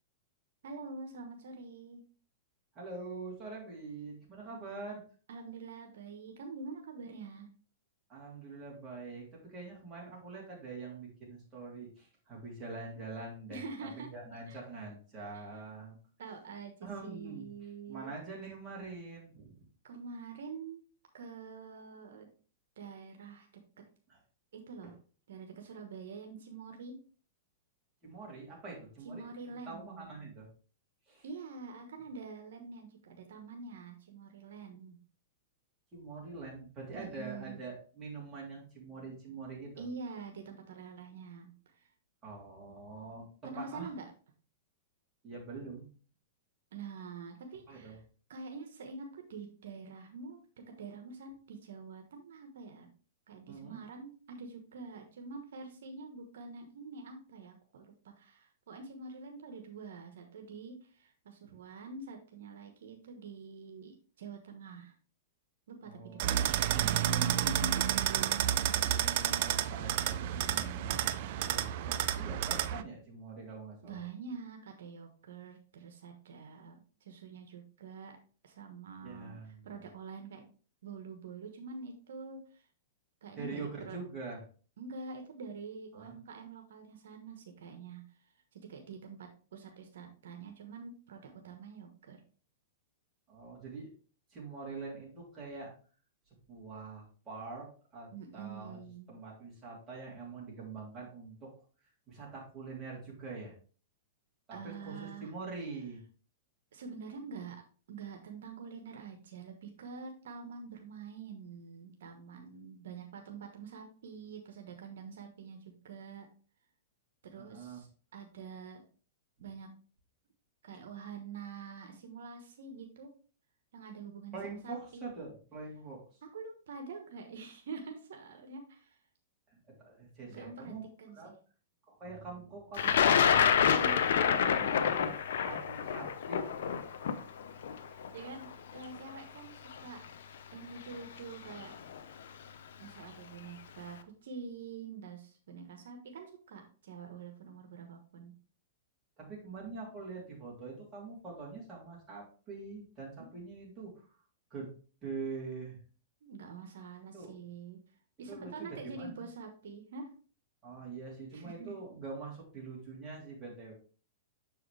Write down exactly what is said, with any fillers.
Halo, selamat sore. Halo, sore Vin. Gimana kabar? Alhamdulillah baik. Kamu gimana kabarnya? Alhamdulillah baik. Tapi kayaknya kemarin aku lihat ada yang bikin story habis jalan-jalan deh, tapi nggak ngajak-ngajak. Tahu aja Hmm, sih. mana aja nih kemarin? Kemarin ke daerah deket itu loh, daerah deket Surabaya yang Cimory, Cimory, apa itu? Cimory, Cimory tahu Land. makanan itu? Iya, akan ada landnya juga, ada tamannya, Cimory Land. Cimory Land. Berarti ada ada Mm-mm. minuman yang Cimory Cimory gitu. Iya, di tempat oleh-olehnya. Oh, Pernah tempat ke sana ah, nggak? ya belum. Nah, tapi Apa itu? kayaknya seingatku di daerahmu, dekat daerahmu sana di Jawa Tengah apa ya? Kayak di Hmm. Semarang ada juga, cuman versinya bukan yang ini apa ya? Aku kok lupa. Pokoknya Cimoryland tuh ada dua, satu di Pasuruan, satunya lagi itu di Jawa Tengah. Lupa tapi di mana. Oh, yogurt kan ya Cimory kalau nggak salah. Banyak, ada yogurt, terus ada susunya juga, sama Ya, produk olahan kayak bolu-bolu, cuman itu kayaknya dari dari yogurt produk. juga. Enggak, itu dari Hah? U M K M lokalnya sana sih kayaknya. Jadi kayak di tempat pusat wisatanya, cuman produk utamanya yogurt. Oh, jadi Cimoryland itu kayak sebuah park atau Mm-mm. tempat wisata yang emang dikembangkan untuk wisata kuliner juga ya. Tapi khusus Eh, Cimory. sebenarnya enggak, enggak tentang kuliner aja, lebih ke taman bermain, taman banyak patung-patung sapi, terus ada kandang sapinya juga, terus Ah, ada banyak kayak wahana simulasi gitu yang ada hubungannya sama Flying Fox sapi. ada, Flying Fox. Aku lupa ada gak ya soalnya Eh, tak- C C, gak kamu memperhatikan sih. kok kayak kamu kok kamu Ya kan cewek-cewek kan suka yang lucu-lucu kayak misal ada boneka kucing, terus boneka sapi kan suka cewek walaupun umur berapapun. Tapi kemarin yang aku lihat di foto itu kamu fotonya sama sapi dan sapinya itu gede. Nggak masalah Itu sih. itu Bisa betul lucu nanti dari jadi mana? bos sapi. Hah? Oh iya sih, cuma itu nggak masuk di lucunya sih B T W.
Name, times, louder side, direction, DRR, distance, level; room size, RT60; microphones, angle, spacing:
voice 1, 0.6-2.0 5.3-7.5 13.5-14.1 14.5-14.6 15.3-15.4 16.2-18.1 19.8-20.8 21.1-22.3 22.8-23.5 24.5-24.9 25.3-27.0 29.0-30.3 31.2-35.0 36.9-37.6 39.8-41.9 43.4-44.0 46.7-48.0 48.3-52.9 53.3-64.9 65.7-68.3 73.8-78.2 78.4-80.4 80.8-82.7 83.2-84.0 84.8-88.0 88.5-92.2 98.1-99.1 104.5-105.3 106.7-107.6 107.9-116.3 117.2-118.8 119.4-119.7 120.6-123.1 123.7-125.0 126.2-129.0 130.3-130.7 131.0-131.4 137.9-140.0 140.5-141.7 142.8-148.3 156.2-157.8 158.2-160.1 161.3-161.7, right 4 dB, 80° right, 4 dB, 1.1 m, -46 dB
voice 2, 2.7-5.0 8.1-13.6 14.0-16.0 16.8-17.5 17.9-19.6 24.1-24.2 24.8-24.9 28.0-29.3 29.7-30.5 31.1-31.3 35.9-39.8 42.2-43.9 45.2-45.9 47.7-48.0 53.5-53.8 61.4-61.5 65.8-66.7 68.8-74.0 79.0-79.7 83.4-84.4 85.9-86.1 93.3-93.9 94.3-95.7 96.5-98.8 99.1-101.5 102.1-103.5 104.5-106.0 117.4-117.8 124.3-126.0 129.5-130.8 131.1-131.3 131.9-135.2 135.4-136.5 149.2-154.0 154.5-154.7 155.0-155.8 157.1-157.3 158.3-159.3 160.6-163.7, right 4 dB, 20° right, -5 dB, 3.0 m, -44 dB
sound 1, 66.2-72.8, right 12 dB, 50° right, 0.4 m, -30 dB
Thunder, 132.8-138.8 139.7-139.8 140.9-141.2 141.5-142.0, left 8 dB, 80° left, 0.6 m, -27 dB
6.9 x 4.9 x 3.3 m, 0.40 s
hypercardioid pair, 150°, 0 cm